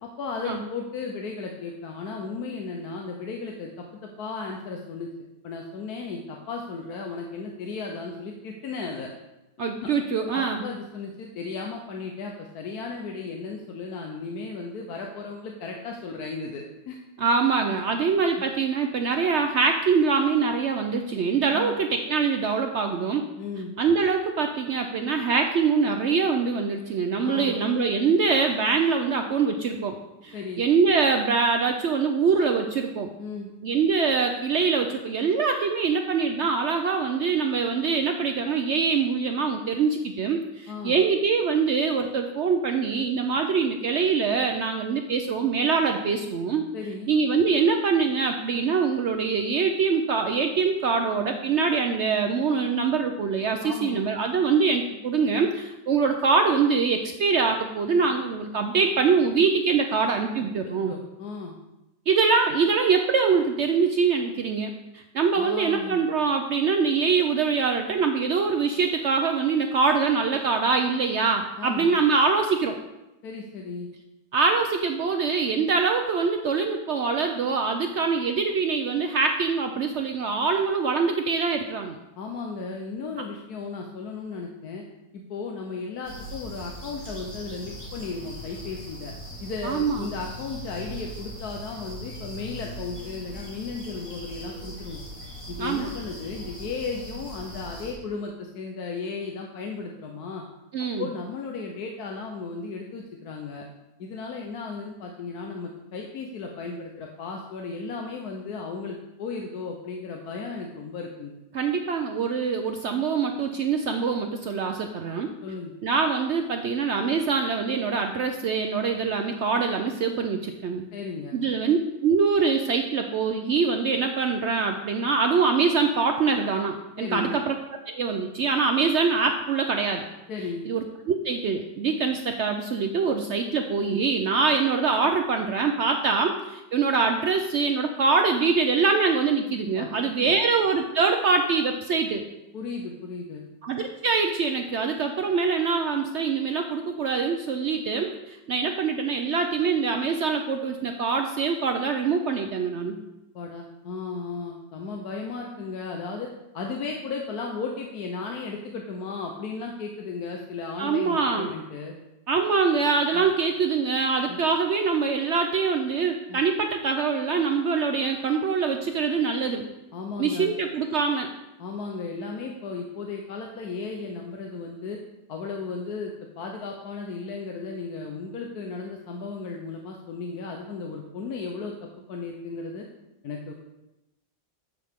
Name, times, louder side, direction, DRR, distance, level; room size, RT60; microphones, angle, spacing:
voice 1, 0.0-5.1 5.4-9.1 9.8-9.9 10.3-17.0 21.5-21.8 23.4-23.7 27.2-27.6 30.3-30.6 33.2-33.5 40.7-41.0 46.7-47.1 53.6-54.0 60.6-61.6 65.3-66.0 71.6-72.0 73.2-73.9 82.2-84.8 85.1-89.1 89.4-95.0 95.5-100.4 101.0-103.6 104.0-111.3 115.4-115.7 120.9-121.4 127.0-127.3 130.3-130.6 139.8-140.3 142.5-143.4 153.3-161.9 163.1-163.2 164.3-164.4 166.3-166.4 169.9-170.5 171.6-175.0 175.3-182.9 183.2-183.5, left 4 dB, 65° left, 1 dB, 1.3 m, -35 dB
voice 2, 9.6-10.6 17.2-23.2 23.8-30.0 30.2-33.1 33.6-46.6 47.1-60.9 62.1-72.8 74.3-82.0 89.6-90.1 95.6-95.9 100.7-101.1 111.5-115.3 115.8-120.8 121.3-127.5 127.9-130.0 130.7-142.2 143.6-153.0 160.8-161.5 162.3-169.7 170.2-171.3, right 5 dB, 85° right, 5 dB, 0.6 m, -24 dB
sound 1, 86.0-97.9, equal, 15° right, 4.1 m, -40 dB
11.0 x 7.8 x 3.6 m, 0.96 s
omnidirectional pair, 1.9 m